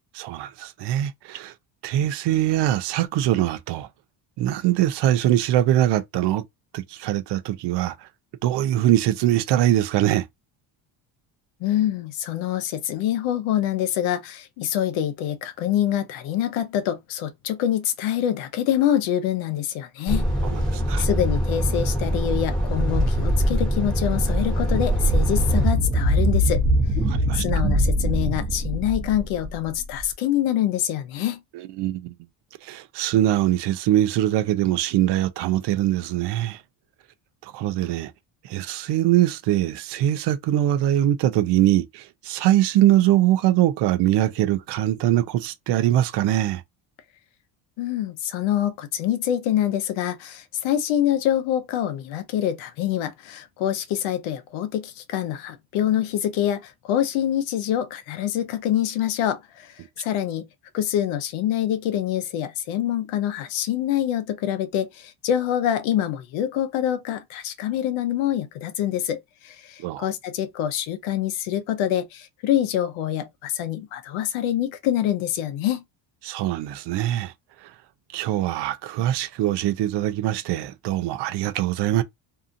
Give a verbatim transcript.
そうなんですね。訂正や削除の後、なんで最初に調べなかったのって聞かれたときは、どういうふうに説明したらいいですかね。うん、その説明方法なんですが、急いでいて確認が足りなかったと率直に伝えるだけでも十分なんですよね。そうなんですか。すぐに訂正した理由や今後気をつける気持ちを添えることで誠実さが伝わるんです。わかりました。素直な説明が信頼関係を保つ助けになるんですよね。うん、素直に説明するだけでも信頼を保てるんですね。ところでね、エスエヌエス で制作の話題を見たときに、最新の情報かどうか見分ける簡単なコツってありますかね？うん、そのコツについてなんですが、最新の情報かを見分けるためには、公式サイトや公的機関の発表の日付や更新日時を必ず確認しましょう。さらに、複数の信頼できるニュースや専門家の発信内容と比べて、情報が今も有効かどうか確かめるのにも役立つんです。こうしたチェックを習慣にすることで、古い情報や噂に惑わされにくくなるんですよね。そうなんですね。今日は詳しく教えていただきまして、どうもありがとうございました。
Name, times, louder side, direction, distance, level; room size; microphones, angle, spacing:
voice 1, 0.2-1.5 1.8-3.9 4.4-6.4 6.7-8.1 8.4-10.3 20.4-21.1 27.1-27.6 31.5-32.1 32.6-36.6 37.4-38.1 38.4-46.6 69.8-70.1 76.2-77.3 77.6-77.7 78.1-82.0, right 13 dB, 60° right, 0.5 m, -22 dB
voice 2, 11.6-20.3 21.0-26.6 27.3-31.4 47.8-60.5 60.7-75.8, left 11 dB, 80° left, 0.7 m, -25 dB
Truck, 20.1-25.7, equal, ahead, 1.0 m, -23 dB
Underwater Rumble, 22.9-30.0, equal, 30° right, 0.8 m, -23 dB
2.7 x 2.4 x 2.5 m
cardioid pair, 130°, 48 cm